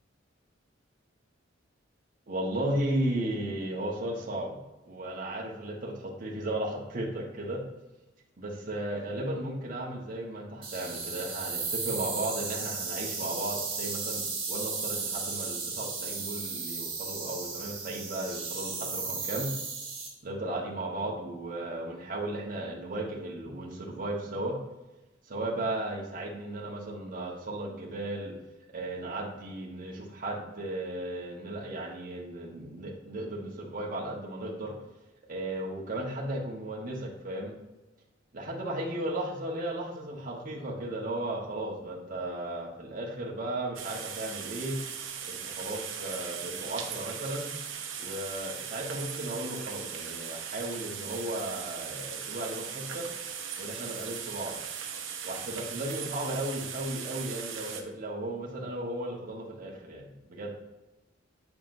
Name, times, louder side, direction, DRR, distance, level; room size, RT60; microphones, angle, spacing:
voice 1, 2.3-4.6 4.9-7.6 8.4-19.5 20.2-24.6 25.3-28.3 28.7-34.7 35.3-37.5 38.3-44.8 45.2-47.5 48.0-53.1 53.6-54.6 55.2-60.5, right 1 dB, 45° right, -3 dB, 1.1 m, -35 dB
sound 1, 10.6-20.1, right 4 dB, 30° right, 1.9 m, -35 dB
sound 2, 43.8-57.8, right 7 dB, 90° right, 0.8 m, -39 dB
7.7 x 5.9 x 2.6 m, 1.1 s
head